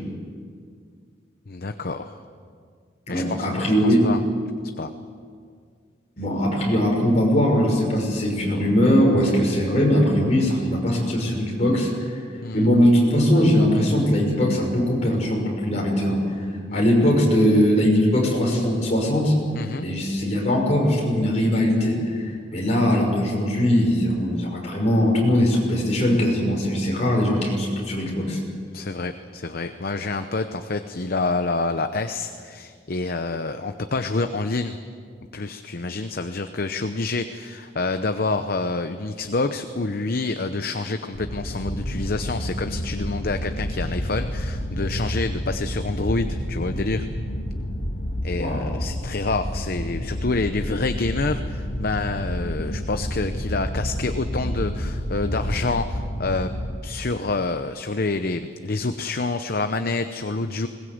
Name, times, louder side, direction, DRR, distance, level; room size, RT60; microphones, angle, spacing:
voice 1, 1.5-2.2 3.1-3.7 4.0-4.2 4.8-4.9 12.4-12.7 16.7-16.8 19.6-19.9 28.7-34.8 35.3-47.1 48.2-56.5 56.8-60.7, left 3 dB, 55° left, 8 dB, 0.8 m, -27 dB
voice 2, 3.1-4.1 6.2-12.3 12.5-19.4 19.8-28.4 48.3-48.7, equal, 35° left, -1 dB, 5.7 m, -20 dB
sound 1, 41.1-56.8, equal, 75° left, 2.1 m, -29 dB
21.0 x 20.0 x 8.0 m, 2.1 s
head